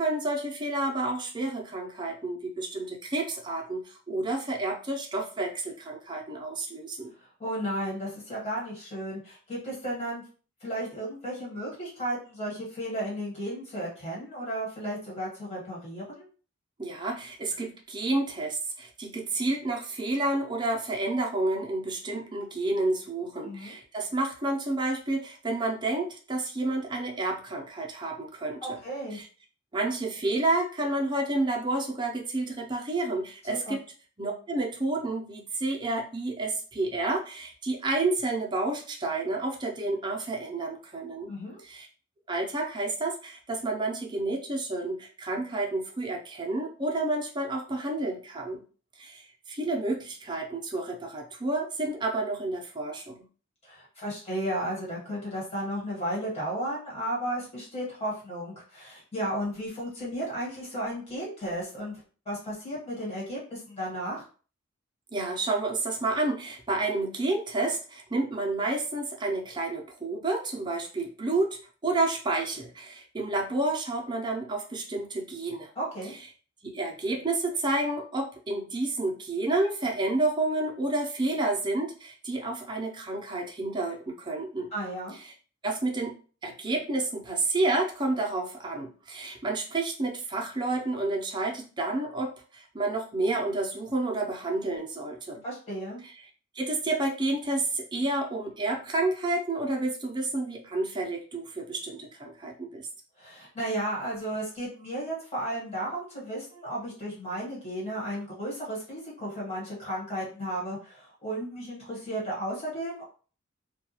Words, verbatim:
Können solche Fehler aber auch schwere Krankheiten wie bestimmte Krebsarten oder vererbte Stoffwechselkrankheiten auslösen. Oh nein, das ist ja gar nicht schön. Gibt es denn dann vielleicht irgendwelche Möglichkeiten, solche Fehler in den Genen zu erkennen oder vielleicht sogar zu reparieren? Ja, es gibt Gentests, die gezielt nach Fehlern oder Veränderungen in bestimmten Genen suchen. Mhm. Das macht man zum Beispiel, wenn man denkt, dass jemand eine Erbkrankheit haben könnte. Okay, Manche Fehler kann man heute im Labor sogar gezielt reparieren. Es super. gibt neue Methoden wie CRISPR, die einzelne Bausteine auf der D N A verändern können. Mhm. Alltag heißt das, dass man manche genetischen Krankheiten früh erkennen oder manchmal auch behandeln kann. Viele Möglichkeiten zur Reparatur sind aber noch in der Forschung. Verstehe, also dann könnte das dann noch eine Weile dauern, aber es besteht Hoffnung. Ja, und wie funktioniert eigentlich so ein Gentest und was passiert mit den Ergebnissen danach? Ja, schauen wir uns das mal an. Bei einem Gentest nimmt man meistens eine kleine Probe, zum Beispiel Blut oder Speichel. Im Labor schaut man dann auf bestimmte Gene. Okay, Die Ergebnisse zeigen, ob in diesen Genen Veränderungen oder Fehler sind, die auf eine Krankheit hindeuten könnten. ah ja, Was mit den Ergebnissen passiert, kommt darauf an. Man spricht mit Fachleuten und entscheidet dann, ob man noch mehr untersuchen oder behandeln sollte. verstehe. Geht es dir bei Gentests eher um Erbkrankheiten oder willst du wissen, wie anfällig du für bestimmte Krankheiten bist? Na ja, also es geht mir jetzt vor allem darum zu wissen, ob ich durch meine Gene ein größeres Risiko für manche Krankheiten habe. Und mich interessierte außerdem,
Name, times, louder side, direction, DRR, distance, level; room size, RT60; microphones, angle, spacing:
voice 1, 0.0-7.1 16.8-28.8 29.1-29.3 29.7-33.8 34.2-41.3 41.6-41.9 42.3-48.6 49.0-53.3 65.1-71.6 71.8-75.7 76.6-84.7 85.2-85.3 85.6-86.2 86.4-95.4 96.5-102.9, right 2 dB, 20° right, 0 dB, 0.5 m, -30 dB
voice 2, 7.4-10.2 10.6-16.2 23.4-23.8 28.6-29.2 33.5-33.8 41.3-41.6 53.6-64.3 75.7-76.1 84.7-85.1 95.4-96.0 103.2-113.0, right 1 dB, 30° left, -5 dB, 1.4 m, -34 dB
2.3 x 2.3 x 2.9 m, 0.39 s
head